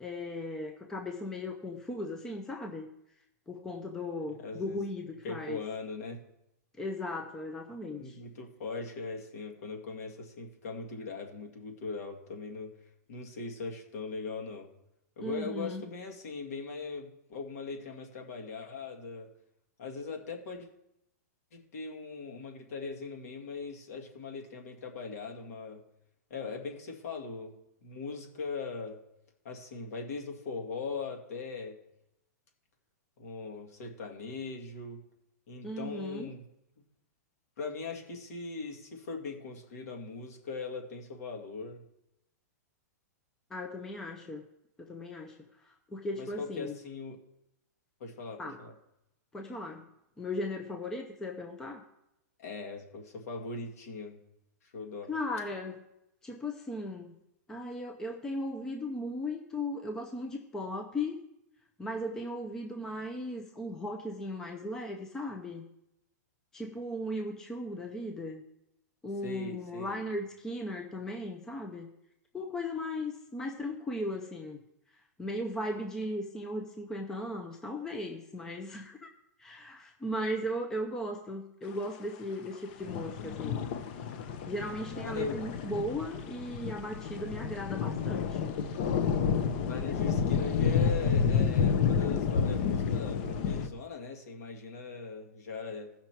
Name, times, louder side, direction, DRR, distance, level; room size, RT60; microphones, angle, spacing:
voice 1, 0.0-2.9 3.5-5.6 6.8-8.2 15.2-15.8 35.6-36.3 43.5-44.4 44.8-45.4 45.7-46.7 48.4-48.6 49.3-49.8 50.2-51.8 55.1-55.8 56.2-57.1 57.5-61.2 61.8-65.7 66.5-68.4 69.0-71.9 72.3-74.6 75.2-79.1 79.4-83.6 84.5-88.5, left 1 dB, 5° left, 3 dB, 0.5 m, -37 dB
voice 2, 4.4-4.8 5.2-6.2 8.0-12.7 13.1-14.7 15.2-19.3 19.8-20.7 21.5-25.8 26.3-29.0 29.4-31.8 33.2-35.0 35.5-36.4 37.6-41.8 46.2-47.2 48.0-48.7 52.4-54.2 54.6-55.1 69.2-70.0 85.0-85.5 89.7-95.9, left 4 dB, 60° left, 1 dB, 2.1 m, -40 dB
sound 1, 82.8-93.7, left 6 dB, 35° left, 0.7 m, -30 dB
16.0 x 5.8 x 4.5 m, 0.84 s
supercardioid pair, 170°, 9 cm